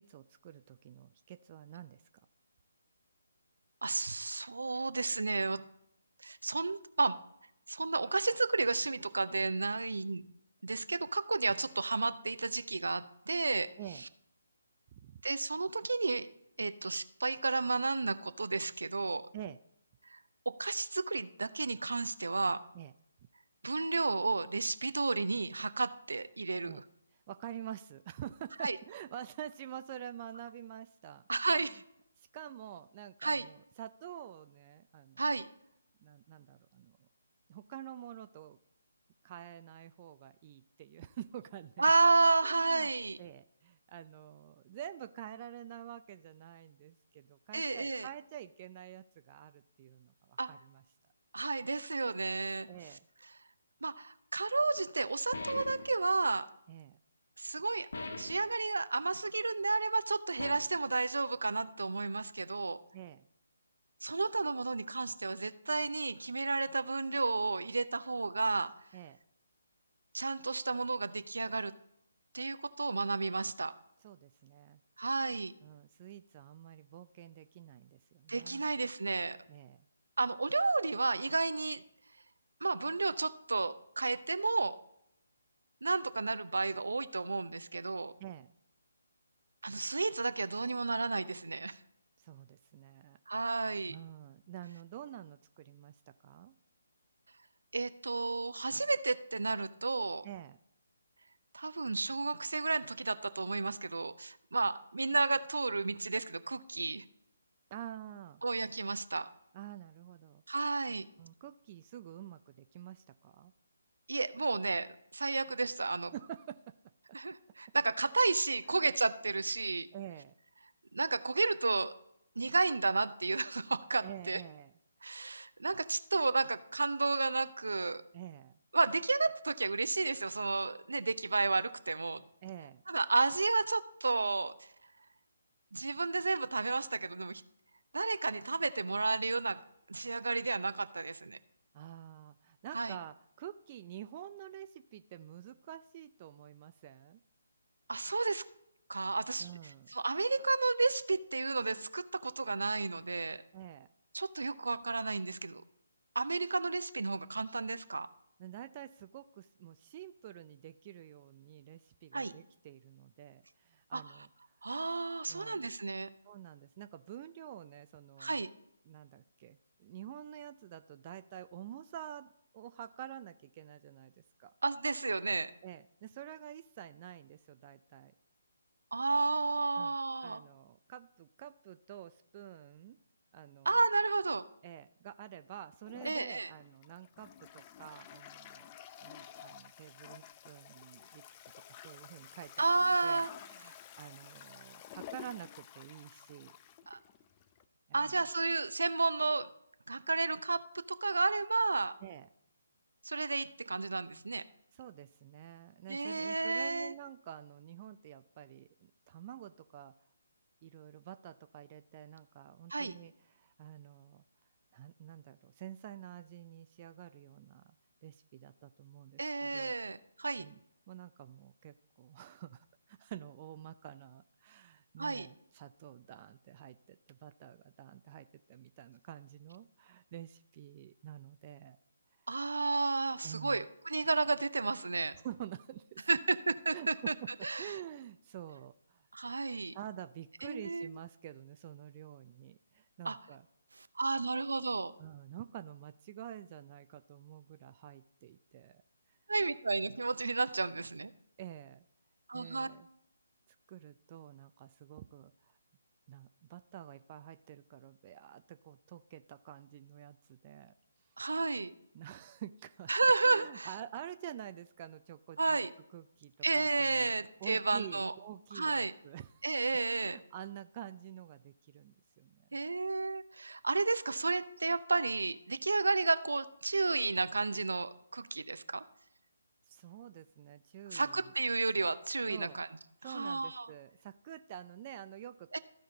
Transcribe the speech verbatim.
ツを作る時の秘訣は何ですか？あ、そうですね。わそんま、そんなお菓子作りが趣味とかでないんですけど、過去にはちょっとハマっていた時期があってええ。で、その時に、えっと、失敗から学んだことですけど、ええ。お菓子作りだけに関しては、ええ。分量をレシピ通りに量って入れええ、る。分かります。はい。私もそれ学びました。あ、はい。しかも、なんかはい。あの、砂糖をね、あの、はい。ななんだろう、あの、他のものと変えない方がいいっていうのがね。ああ、はえい。え、あの、全部変えられないわけじゃないんですけど、変ええちゃいえええ。変えちゃいけないやつがあるっていうのが分かりあ、ました。はい、ですよね。ええ。ま、辛うじてお砂糖だけは、ええ。すごい仕上がりが甘すぎるんであれば、ちょっと減らしても大丈夫かなって思いますけどええ。その他のものに関しては絶対に決められた分量を入れた方がええ。ちゃんとしたものが出来上がるっていうことを学びました。そうですね。はい。うん、スイーツはあんまり冒険できないんですよね。できないですね。ええ。あの、お料理は意外に、ま、分量ちょっと変えても、なんとかなる場合が多いと思うんですけどええ。あの、スイーツだけはどうにもならないですね。そうですね。はい。うん。で、あの、どんなの作りましたか？えっと、初めてってなるえとえ。多分小学生ぐらいの時だったと思いますけど、まあ、みんなが通る道ですけど、クッキーああ。を焼きました。ああ、なるほど。はい。うん、クッキーすぐうまくできましたか？いえ、もうね、最悪でした。あのなんか硬いし、焦げちゃってるえし、え。なんか焦げると苦いんだなっていうのが分かええってええ。なんかちっともなんか感動がなく、ええ。ま、出来上がった時は嬉しいですよ。その、ね、出来栄え悪くても。ええ。ただ味はちょっと自分で全部食べましたけど、でも、ひ誰かに食べてもらえるような仕上がりではなかったですね。ああ、なんはい。かクッキー日本のレシピって難しいと思いません？あ、そうですか。う私、ん。そのアメリカのレシピっていうので作ったことがないので、ええ。ちょっとよくわからないんですけど、アメリカのレシピの方が簡単ですか？ね、大体すごく、すもうシンプルにできるようにレシピがではい。きているので、あのあ、ああ、そうなんではい。すね。そうなんです。なんか分量をね、その、はい。なんだっけ、日本のやつだと大体重さを測らなきゃいけないじゃないですか。あ、ですよえね。え。で、それが一切ないんですよ、大体。うん。あああ。の、カップカップとスプーン、あのああ、なるほど。ええ、があれば、それええで、あの、ええ。何カップとか、あの、ね、あの、テーブルスプーンいくつとかそういう風に書いてあるので、ああ。あの、測らなくていいしあ、あ、じゃあ、あのそういう専門の測れるカップとかがあればええ。それでいいって感じなんですね。そうですね。へね、それそれになえ。んかあの、日本ってやっぱり、卵とか色々バターとか入れて、なんかほんはい。とにあの、なんなんだろう、繊細な味に仕上がるようなレシピだったと思うんでえええすけど、えええ。はうん、い。もうなんかもう結構あの、大まかな、ね、はい。砂糖ダーンって入ってて、バターがダーンって入っててみたいな感じのレシピなのでああ、すごい。うん。お国柄が出てますね。そうなんです。そう。はい。ただびっくりしええ。ますけどね、その量に。なんあ、かああ、なるほど。うん、なんかの間違いじゃないかと思うぐらい入っていて。はい、みたいな気持ちになっちゃうんですね。ええ。あ、はい。で、作るとなんかすごく、なバターがいっぱい入ってるから、べあってこう溶けた感じのやつではい。なんか、ああるじゃないですか、あのチョコチッはい。プクッキーとえええか、そのえええ、定大番きい大の。きいやつ。はい。ええええええ。あんな感じのができるんですよね。へえ。あれですか、それってやっぱり出来上がりがこうチューイーな感じのクッキーですか？そうですね、チューイーサクっていうよりはチューイーなそう、感じ。そうなんではあ。す。サクってあのね、あのよくえ。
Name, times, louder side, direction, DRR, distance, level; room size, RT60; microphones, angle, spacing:
voice 1, 0.0-2.0 13.8-14.0 14.9-15.2 19.3-19.6 22.7-22.9 26.6-26.8 27.1-31.2 32.2-35.2 36.0-37.1 37.5-38.6 39.2-41.9 42.4-42.9 43.2-50.8 52.7-53.0 56.7-57.0 62.9-63.3 68.9-69.2 74.0-74.8 75.6-78.6 79.5-79.9 88.2-88.5 92.2-93.2 93.9-96.5 100.2-100.6 107.7-108.4 109.5-110.4 111.2-113.5 116.1-116.7 118.6-118.9 119.9-120.3 124.0-124.7 125.0-125.2 128.1-128.5 132.4-132.8 141.7-147.2 149.4-149.9 153.5-153.9 158.4-164.3 165.3-165.7 166.2-168.5 168.9-174.1 174.4-174.5 175.6-178.1 179.8-183.0 183.3-183.8 184.6-188.7 189.0-191.2 191.7-196.6 197.9-198.3 202.0-202.3 204.7-209.9 210.6-214.2 214.7-217.6 218.0-219.7 220.4-220.6 220.9-231.8 233.2-233.7 235.2-236.1 236.7-237.3 237.6-239.1 239.7-243.5 245.0-248.8 249.1-249.2 250.8-250.9 251.4-251.8 252.3-252.9 253.5-255.6 256.1-260.7 261.9-262.9 263.2-265.6 265.9-272.6 279.7-281.3 282.3-282.6 283.0-285.6, right 11 dB, 30° right, 10 dB, 0.4 m, -48 dB
voice 2, 3.8-5.6 6.2-7.2 7.7-10.2 10.6-13.7 15.2-16.3 16.6-19.2 20.1-20.2 20.5-22.6 23.6-26.7 28.6-28.8 31.3-31.8 33.2-33.5 35.2-35.5 41.8-43.2 47.5-48.1 50.4-50.5 51.3-52.7 53.8-56.5 57.4-57.9 58.2-62.8 64.0-68.7 70.1-71.7 72.3-73.7 75.0-75.5 78.3-79.4 80.2-81.8 82.6-84.7 85.8-88.1 89.6-91.8 93.3-94.0 97.7-100.2 101.5-107.0 108.4-109.3 110.5-111.1 114.1-116.1 117.1-119.9 120.9-121.9 122.4-124.4 125.0-128.0 128.7-132.2 132.9-134.5 135.7-137.4 137.9-139.6 139.9-141.4 142.7-143.0 147.9-148.4 148.9-149.5 149.9-153.4 154.1-155.6 156.2-158.1 162.1-162.3 163.9-164.0 164.6-166.1 168.2-168.5 174.6-175.5 178.9-180.4 183.7-184.4 186.0-186.5 192.6-193.3 196.9-197.0 197.9-199.5 199.9-201.9 203.0-204.4 205.9-206.9 212.7-212.9 219.2-220.4 225.0-225.3 232.3-235.1 236.1-237.1 237.4-237.7 239.1-239.7 240.4-240.9 243.0-243.2 244.0-244.9 249.3-251.1 252.3-252.7 261.2-261.7 262.9-263.7 265.4-265.7 266.4-268.1 268.6-268.9 269.4-270.2 272.5-278.8 280.9-282.7 283.0-283.7 285.5-285.6, right 3 dB, 75° right, 13 dB, 0.6 m, -32 dB
sound 1, 55.3-56.0 57.9-58.5 60.4-60.8, left 2 dB, 70° left, 1.0 m, -41 dB
Toilet flush, 185.8-197.6, left 10 dB, 25° left, 0.5 m, -52 dB
14.5 x 5.1 x 3.9 m, 0.75 s
figure-of-eight pair, 150°, 0 cm